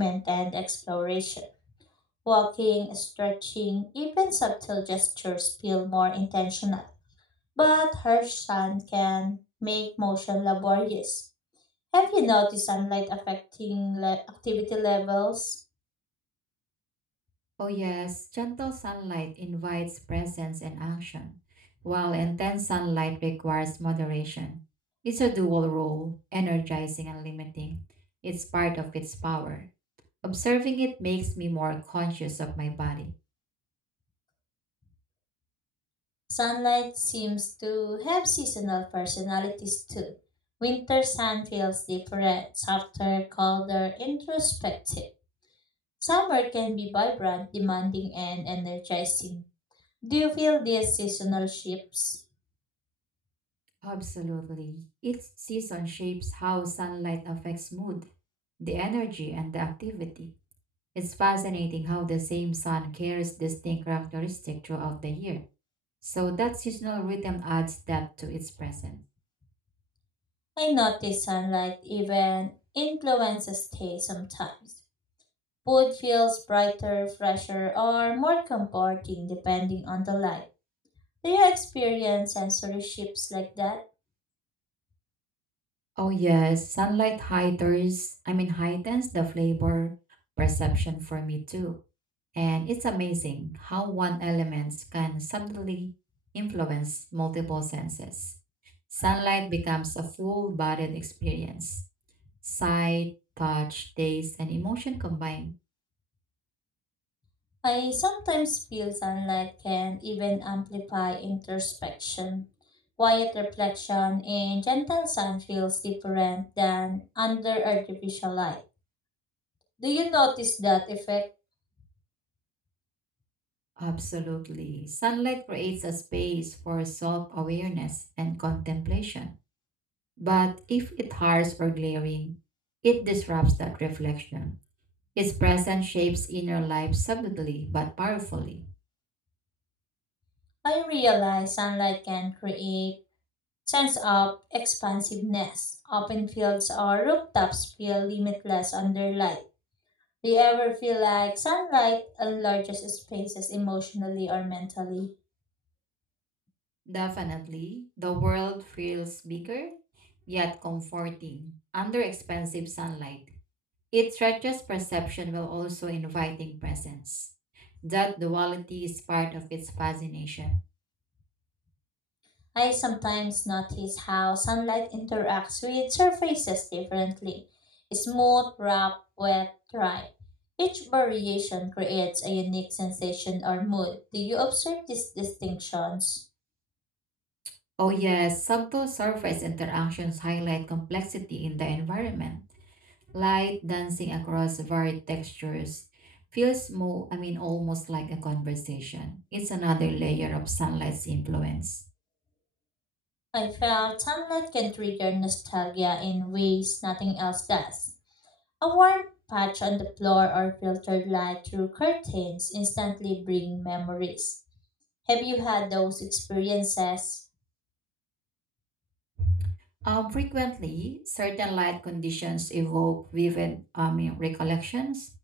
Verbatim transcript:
and exploration. Walking, stretching, even subtle gestures feel more intentional. But harsh sun can make motion laborious. Have you noticed sunlight affecting le- activity levels? Oh, yes, gentle sunlight invites presence and action, while intense sunlight requires moderation. It's a dual role, energizing and limiting. It's part of its power. Observing it makes me more conscious of my body. Sunlight seems to have seasonal personalities too. Winter sun feels different, softer, colder, introspective. Summer can be vibrant, demanding, and energizing. Do you feel these seasonal shifts? Absolutely. Each season shapes how sunlight affects mood, the energy, and the activity. It's fascinating how the same sun carries distinct characteristics throughout the year. So that seasonal rhythm adds depth to its presence. I notice sunlight even influences taste sometimes. Food feels brighter, fresher, or more comforting depending on the light. Do you experience sensory shifts like that? Oh yes, sunlight heightens, I mean heightens the flavor perception for me too. And it's amazing how one element can subtly influence multiple senses. Sunlight becomes a full-bodied experience. Sight, touch, taste, and emotion combined. I sometimes feel sunlight can even amplify introspection. Quiet reflection in gentle sun feels different than under artificial light. Do you notice that effect? Absolutely. Sunlight creates a space for self awareness and contemplation. But if it harsh or glaring, it disrupts that reflection. Its presence shapes inner life subtly but powerfully. I realize sunlight can create sense of expansiveness. Open fields or rooftops feel limitless under light. Do you ever feel like sunlight enlarges spaces emotionally or mentally? Definitely, the world feels bigger, yet comforting, under expensive sunlight. It stretches perception while also inviting presence. That duality is part of its fascination. I sometimes notice how sunlight interacts with surfaces differently. Smooth, rough, wet, dry. Each variation creates a unique sensation or mood. Do you observe these distinctions? Oh, yes, subtle surface interactions highlight complexity in the environment. Light dancing across varied textures feels more, I mean, almost like a conversation. It's another layer of sunlight's influence. I felt sunlight can trigger nostalgia in ways nothing else does. A warm patch on the floor or filtered light through curtains instantly bring memories. Have you had those experiences? Um, frequently, certain light conditions evoke vivid, I mean, recollections.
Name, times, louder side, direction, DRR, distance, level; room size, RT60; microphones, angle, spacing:
voice 1, 0.0-1.3 2.3-6.8 7.6-11.2 11.9-14.2 14.4-15.6 36.3-40.1 40.6-45.0 46.0-49.4 50.0-52.2 70.6-74.5 75.7-80.4 81.2-83.8 107.6-112.4 113.0-118.6 119.8-121.2 140.6-142.9 143.7-149.4 150.2-155.1 172.5-177.4 177.9-178.9 179.2-179.5 179.7-180.0 180.6-186.2 203.3-207.7 208.6-209.0 209.3-214.3 215.1-217.2, left 2 dB, 15° left, 4 dB, 2.6 m, -27 dB
voice 2, 17.6-21.3 21.8-24.6 25.0-27.8 28.2-29.6 30.2-33.1 53.8-55.1 55.5-58.0 58.6-60.3 60.9-65.4 66.0-69.0 86.0-89.9 90.4-91.7 92.3-95.9 96.3-97.9 98.9-101.8 102.5-103.1 103.4-105.5 123.8-127.9 128.2-129.3 130.2-132.3 132.8-134.5 135.2-138.6 156.9-159.7 160.3-163.2 163.9-167.2 167.6-170.5 187.8-192.4 193.1-201.8 219.2-219.5 219.8-225.1, right 3 dB, 25° right, 4 dB, 2.7 m, -29 dB
11.5 x 9.1 x 2.3 m, 0.26 s
cardioid pair, 175°, 32 cm